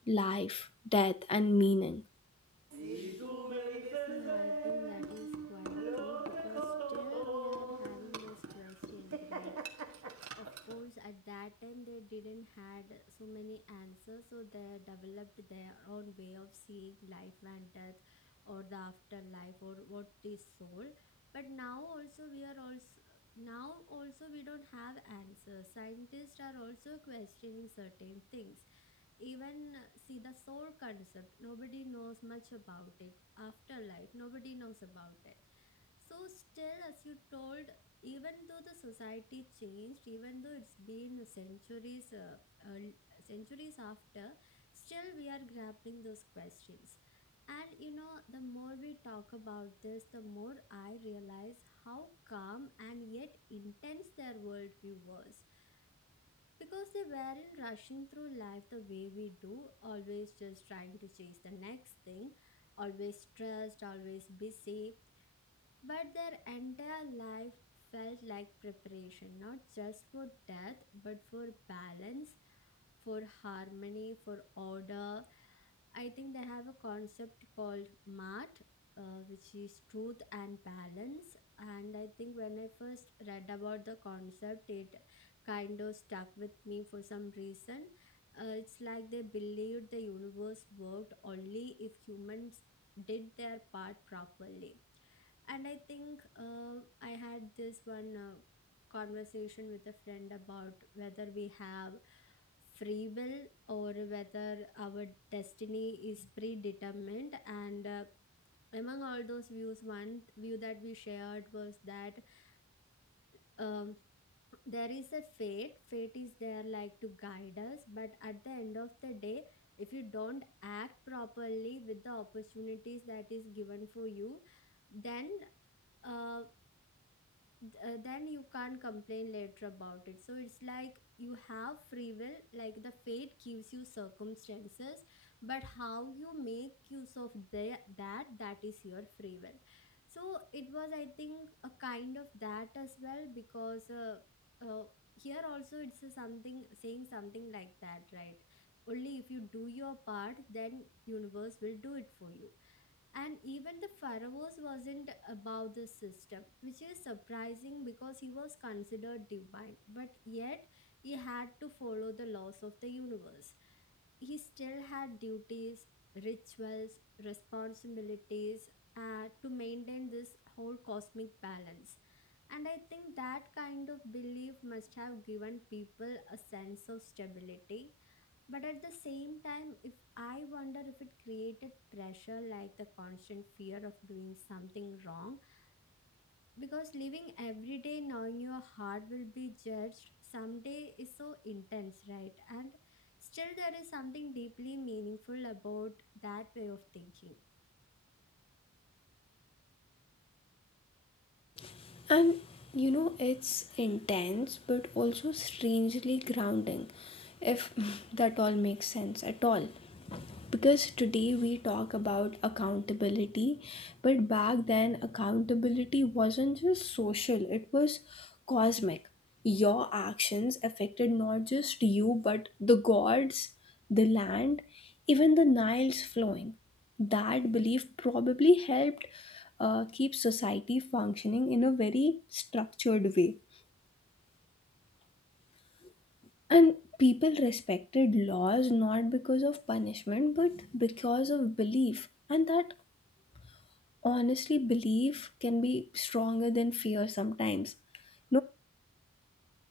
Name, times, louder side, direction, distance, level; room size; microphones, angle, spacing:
voice 1, 0.1-2.0 201.6-201.7 202.1-202.5 202.7-219.0 219.4-223.5 223.9-224.6 225.1-226.5 227.0-233.4 236.5-242.7 244.0-247.7 248.3-248.4, left 2 dB, 25° left, 0.5 m, -29 dB
Laughter, 2.7-10.8, right 3 dB, 90° right, 1.7 m, -40 dB
voice 2, 4.1-9.5 10.4-20.9 21.3-28.9 29.2-35.3 36.1-37.8 38.0-46.8 47.5-51.6 51.8-55.3 56.6-64.9 65.8-67.6 67.9-72.3 73.1-77.3 77.6-78.6 79.0-81.2 81.6-92.6 93.0-94.8 95.0-98.4 98.9-102.4 102.7-108.1 108.7-112.6 113.6-114.0 114.7-125.5 126.0-126.5 127.6-144.2 144.6-144.9 145.2-152.8 153.1-163.8 164.2-165.8 166.1-172.2 172.5-178.2 178.5-185.7 186.6-193.1 193.3-195.9 196.2-197.3, left 2 dB, 60° left, 1.0 m, -46 dB
13.0 x 10.0 x 2.8 m
head